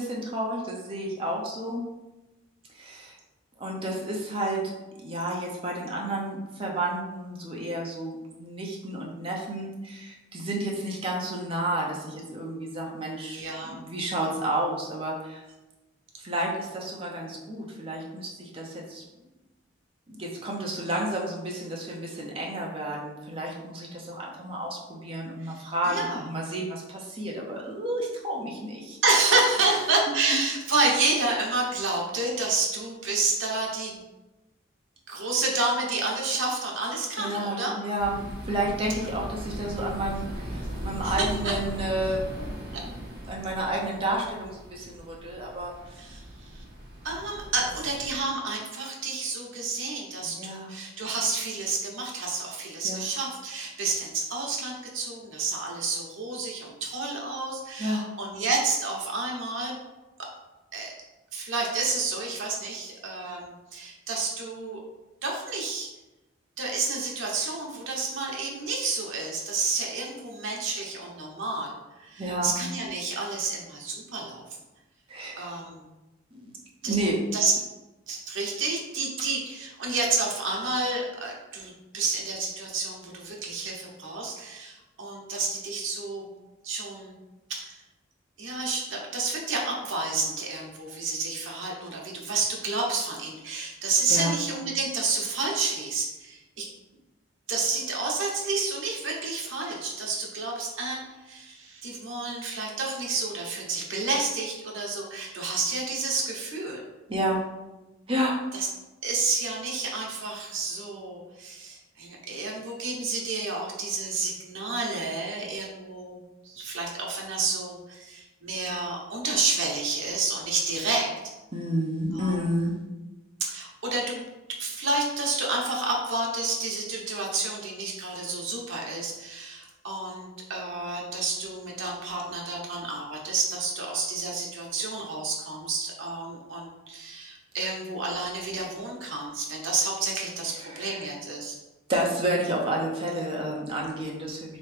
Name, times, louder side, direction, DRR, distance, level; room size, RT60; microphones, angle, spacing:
voice 1, 0.0-1.8 2.7-3.1 3.6-15.4 16.2-19.0 20.1-29.0 29.6-29.8 30.3-30.4 37.2-46.0 50.2-50.7 52.8-53.0 57.8-58.2 72.2-72.5 75.1-75.4 76.3-76.6 76.8-77.3 94.1-94.4 107.1-107.5 108.1-108.6 121.5-122.8 140.6-141.1 141.9-144.6, right 1 dB, 30° right, -2 dB, 0.6 m, -31 dB
voice 2, 13.3-13.8 25.4-25.5 25.8-26.2 29.0-34.0 35.1-37.7 41.0-41.5 42.7-42.8 46.0-46.2 46.6-46.7 47.0-59.7 60.7-60.9 61.3-64.8 65.2-65.9 66.6-71.7 72.0-74.4 75.4-75.8 76.8-77.0 77.3-77.5 78.1-86.3 86.6-87.1 87.5-87.8 88.4-96.7 97.5-106.8 108.5-108.7 109.0-121.1 122.1-122.4 123.4-124.2 124.5-141.5, right 3 dB, 80° right, -1 dB, 0.9 m, -30 dB
sound 1, 38.0-48.2, equal, 50° right, 1.0 m, -38 dB
3.4 x 3.1 x 3.3 m, 1.0 s
head